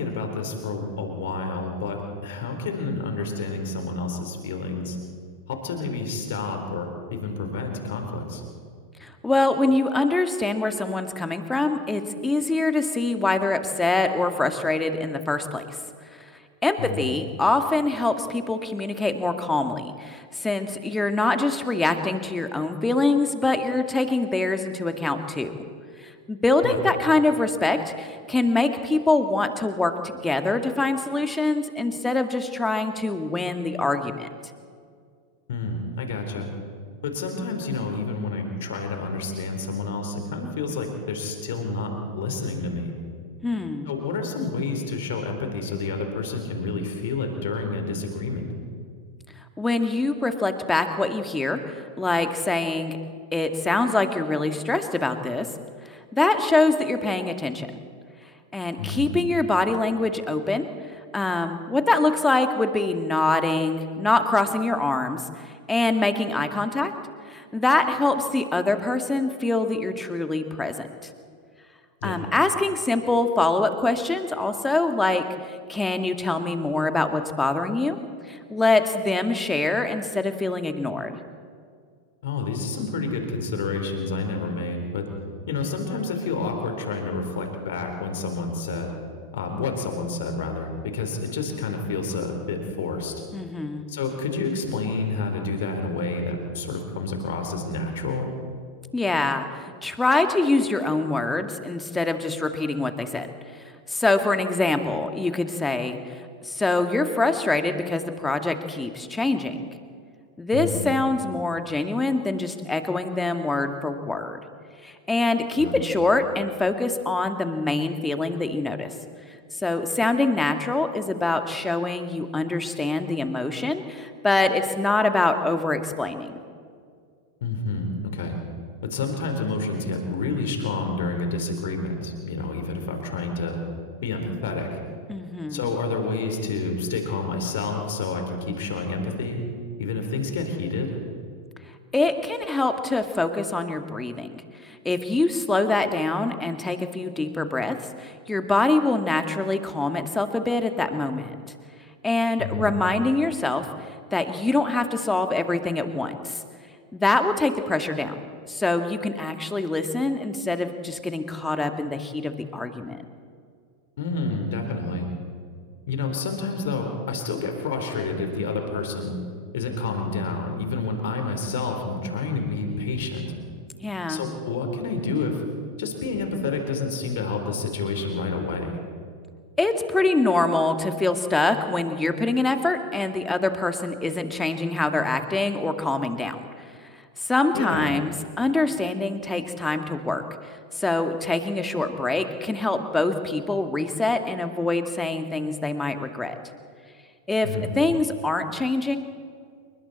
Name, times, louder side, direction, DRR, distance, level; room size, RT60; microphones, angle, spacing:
voice 1, 0.0-5.0 5.5-8.4 16.8-17.0 26.6-26.8 35.5-36.5 37.0-42.9 43.9-48.5 58.8-59.1 72.0-72.2 82.2-85.1 85.5-88.9 89.3-93.1 93.9-98.3 110.5-110.8 115.6-115.8 127.4-128.3 128.9-133.6 134.0-134.8 135.5-139.4 139.8-141.0 152.4-152.7 164.0-165.1 165.9-169.2 169.5-173.3 174.1-175.4 175.8-178.7 187.5-187.9 197.4-197.7, left 4 dB, 60° left, 5 dB, 3.8 m, -29 dB
voice 2, 9.0-15.8 16.6-25.6 26.0-34.3 43.4-43.9 49.6-53.0 53.3-55.5 55.9-57.7 58.5-60.7 60.9-66.9 67.3-70.9 72.0-78.0 78.3-81.2 93.3-93.9 98.9-103.3 103.9-106.1 106.4-109.6 110.4-114.4 114.8-118.9 119.6-126.4 135.1-135.8 141.9-144.3 144.6-151.4 152.0-153.7 154.1-156.4 156.9-158.2 158.5-163.0 173.8-174.2 179.6-186.4 187.2-196.4 197.3-199.0, left 3 dB, 10° left, 7 dB, 1.9 m, -24 dB
28.5 x 23.5 x 4.2 m, 2.1 s
figure-of-eight pair, 90°, 0 cm